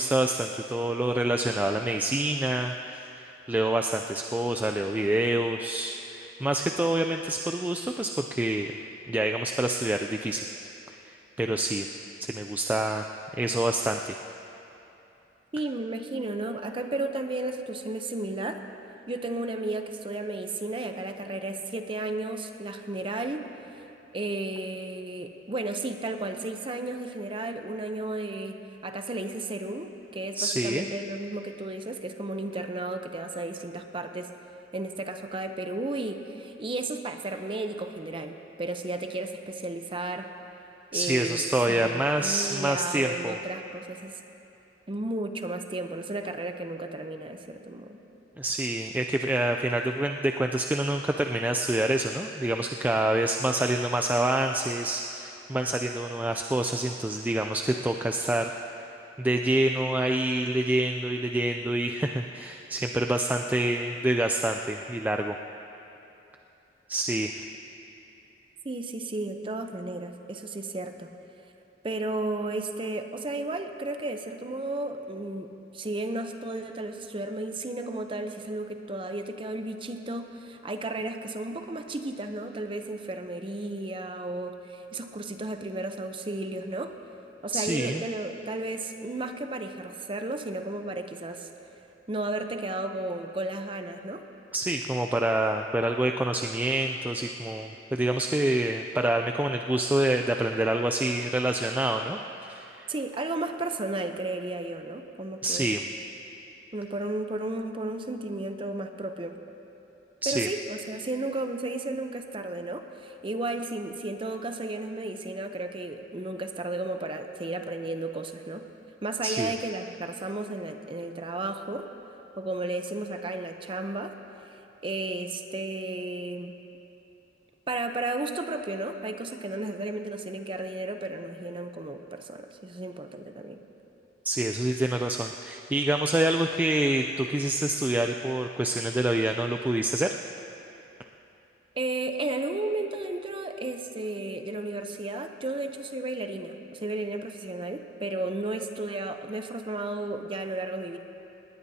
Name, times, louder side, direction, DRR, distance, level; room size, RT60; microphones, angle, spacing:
voice 1, 0.0-8.7 9.1-10.4 11.0-11.9 12.2-13.1 13.4-14.2 30.3-30.8 40.9-43.4 48.4-58.5 59.2-65.4 66.9-67.4 87.5-88.0 94.5-102.9 105.4-105.9 110.2-110.5 119.2-119.5 134.3-140.1, right 1 dB, 10° right, 3 dB, 0.3 m, -27 dB
voice 2, 15.5-18.6 19.1-23.4 24.1-28.6 28.8-34.3 34.7-40.3 40.9-44.1 44.9-48.0 68.6-71.1 71.8-75.5 75.7-86.9 87.4-91.5 92.1-94.2 102.9-105.7 106.7-109.3 110.2-118.6 119.0-121.9 122.4-124.1 124.5-124.6 124.8-126.5 127.7-133.6 141.8-151.0, right 2 dB, 30° right, 7 dB, 0.7 m, -33 dB
19.5 x 18.5 x 2.8 m, 2.9 s
head